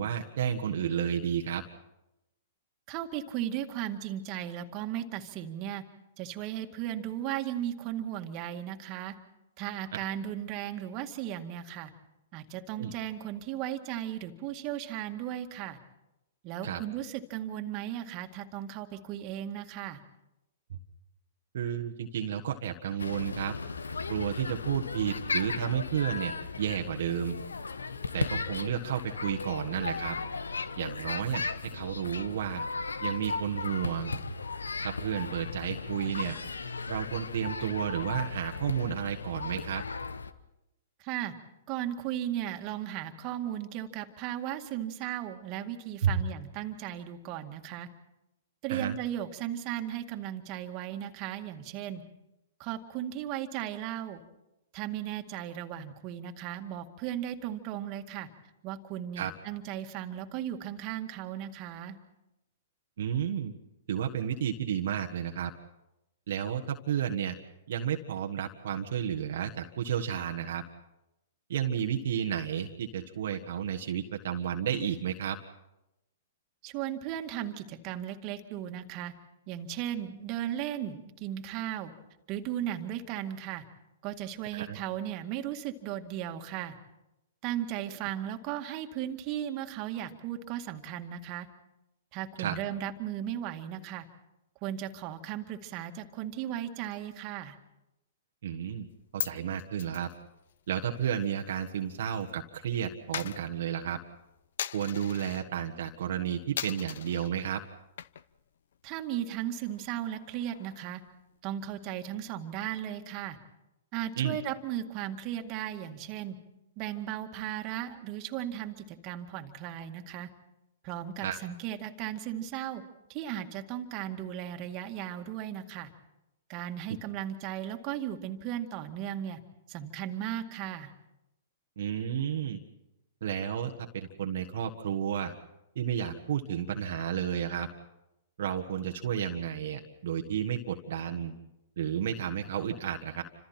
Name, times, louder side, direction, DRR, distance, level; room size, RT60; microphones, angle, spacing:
voice 1, 0.0-1.6 9.9-10.0 12.8-12.9 16.6-16.8 20.7-20.8 21.5-23.5 24.1-27.4 28.1-30.2 30.8-31.4 31.7-32.6 33.0-34.2 34.8-36.3 36.9-39.8 46.0-46.1 48.7-48.9 59.2-59.3 63.0-63.5 63.9-65.5 66.3-67.3 67.7-70.6 71.5-75.4 84.5-84.8 92.4-92.5 98.4-98.9 99.1-100.1 100.7-104.0 104.7-107.6 114.2-114.4 121.2-121.4 131.8-132.6 133.2-135.3 135.7-137.7 138.4-141.3 141.8-143.2, right 9 dB, 65° right, 3 dB, 1.5 m, -32 dB
voice 2, 2.9-5.8 6.2-9.2 9.6-11.9 12.3-15.8 16.4-20.0 41.0-41.3 41.7-47.9 48.6-52.0 52.6-54.2 54.7-58.3 58.6-62.0 76.6-79.1 79.5-81.9 82.3-83.6 84.0-86.7 87.4-91.5 92.1-94.1 94.6-97.6 108.8-111.0 111.4-113.4 113.9-116.4 116.8-120.3 120.8-122.8 123.1-125.9 126.5-129.4 129.7-130.9, right 11 dB, 40° right, 6 dB, 2.1 m, -36 dB
sound 1, 23.0-40.3, left 4 dB, 85° left, 1.1 m, -36 dB
Coin (dropping), 98.8-102.3 102.6-105.5 105.9-106.2 106.6-107.3 107.8-108.4 108.7-108.8 109.2-111.1, left 9 dB, 65° left, 0.8 m, -41 dB
29.5 x 26.5 x 4.5 m, 0.91 s
hypercardioid pair, 115°, 0 cm